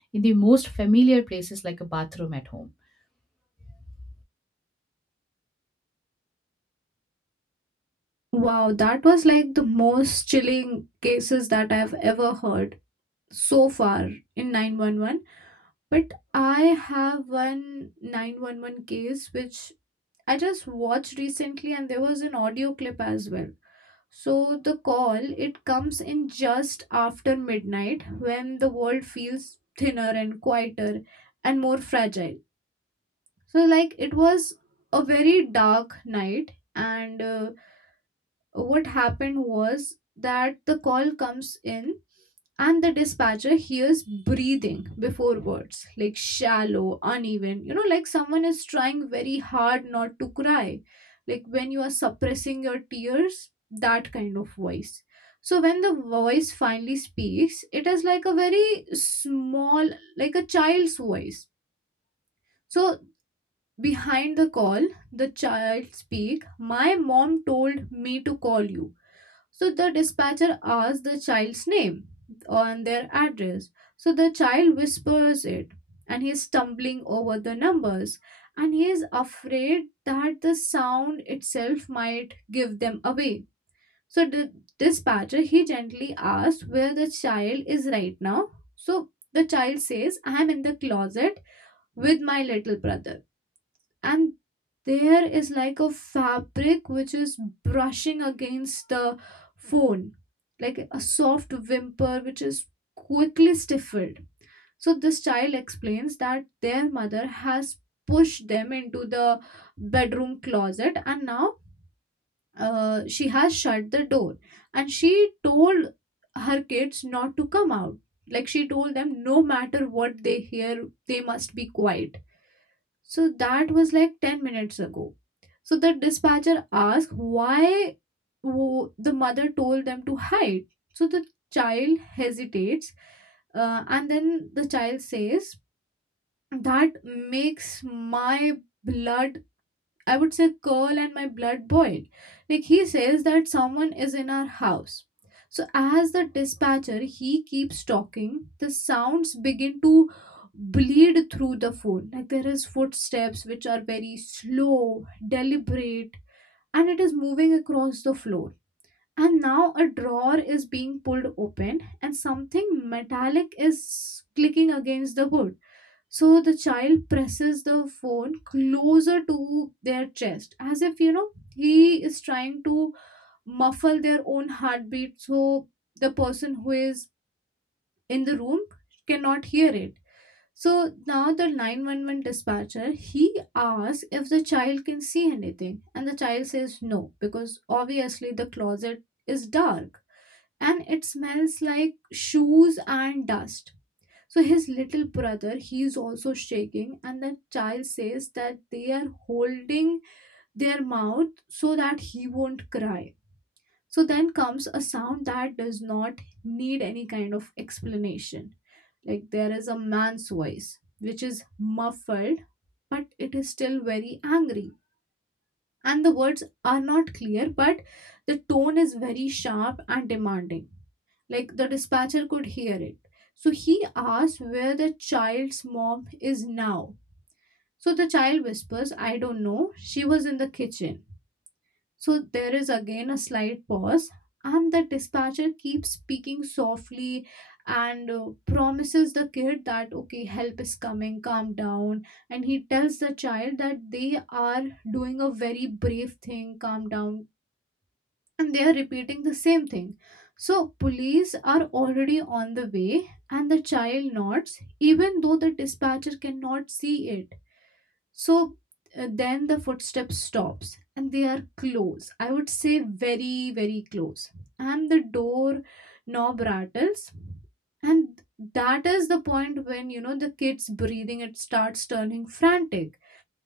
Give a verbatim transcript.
in the most familiar places like a bathroom at home. Wow, that was like the most chilling cases that I've ever heard so far in nine one one. But I have one nine one one case which I just watched recently, and there was an audio clip as well. So the call, it comes in just after midnight when the world feels thinner and quieter and more fragile. So like it was a very dark night, and uh, what happened was that the call comes in and the dispatcher hears breathing before words, like shallow, uneven, you know, like someone is trying very hard not to cry, like when you are suppressing your tears, that kind of voice. So when the voice finally speaks, it is like a very small, like a child's voice. So behind the call, the child speak, "My mom told me to call you." So the dispatcher asks the child's name and their address. So the child whispers it, and he's stumbling over the numbers, and he is afraid that the sound itself might give them away. So the dispatcher, he gently asks where the child is right now. So the child says, "I am in the closet with my little brother." And there is like a fabric which is brushing against the phone, like a soft whimper which is quickly stifled. So this child explains that their mother has pushed them into the bedroom closet, and now uh, she has shut the door, and she told her kids not to come out. Like she told them no matter what they hear, they must be quiet. So that was like ten minutes ago. So the dispatcher asked why wo- the mother told them to hide. So the child hesitates, uh, and then the child says, "That makes my blood, I would say, curl and my blood boil." Like he says that someone is in our house. So as the dispatcher, he keeps talking, the sounds begin to bleed through the phone. Like there is footsteps which are very slow, deliberate, and it is moving across the floor. And now a drawer is being pulled open, and something metallic is clicking against the wood. So the child presses the phone closer to their chest, as if, you know, he is trying to muffle their own heartbeat so the person who is in the room cannot hear it. So now the nine one one dispatcher, he asks if the child can see anything, and the child says no, because obviously the closet is dark and it smells like shoes and dust. So his little brother, he is also shaking, and the child says that they are holding their mouth so that he won't cry. So then comes a sound that does not need any kind of explanation. Like there is a man's voice, which is muffled, but it is still very angry. And the words are not clear, but the tone is very sharp and demanding. Like the dispatcher could hear it. So he asks where the child's mom is now. So the child whispers, "I don't know. She was in the kitchen." So there is again a slight pause, and the dispatcher keeps speaking softly and uh, promises the kid that, okay, help is coming, calm down. And he tells the child that they are doing a very brave thing, calm down. And they are repeating the same thing. So police are already on the way, and the child nods, even though the dispatcher cannot see it. So uh, then the footsteps stops, and they are close, I would say very very close, and the door knob rattles. And that is the point when, you know, the kid's breathing, it starts turning frantic.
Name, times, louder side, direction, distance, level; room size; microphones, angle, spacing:
voice 1, 0.1-2.7, equal, ahead, 0.6 m, -22 dB
voice 2, 8.3-12.7 13.3-15.2 15.9-16.0 16.3-19.7 20.3-23.5 24.2-29.5 29.8-31.0 31.4-32.4 33.5-34.5 34.9-36.4 36.7-37.5 38.5-39.9 40.2-41.9 42.6-50.8 51.3-53.4 53.7-54.9 55.5-61.4 62.7-63.0 63.8-65.8 66.1-68.9 69.6-72.0 72.3-73.6 74.1-75.6 76.1-78.1 78.6-83.4 84.1-84.5 84.8-88.5 88.9-89.0 89.3-91.3 92.0-93.2 94.0-94.3 94.9-100.1 100.6-102.6 103.1-104.1 104.8-107.7 108.1-111.5 112.6-114.3 114.7-115.9 116.4-117.9 118.3-122.1 123.1-125.1 125.7-127.9 128.4-130.6 131.0-131.2 131.5-132.9 133.5-135.5 136.5-139.3 140.1-145.0 145.5-156.1 156.7-158.5 159.2-165.5 166.1-171.3 171.6-173.1 173.5-175.6 176.0-177.0 178.1-178.6 179.1-179.9 180.6-189.0 189.3-189.9 190.6-193.6 194.4-200.0 200.6-201.3 201.5-203.0 203.9-206.1 206.4-208.5 209.0-210.7 211.0-212.4 212.9-214.7 215.8-220.6 221.3-222.9 223.4-226.9 227.9-231.0 232.0-234.1 234.4-242.0 242.3-247.2 248.4-249.9 250.4-253.0 253.3-254.6 254.8-257.2 258.2-258.5 258.9-264.3 264.6-267.3 267.8-268.1 268.4-272.9, right 1 dB, 50° right, 0.9 m, -24 dB
2.6 x 2.2 x 3.4 m
head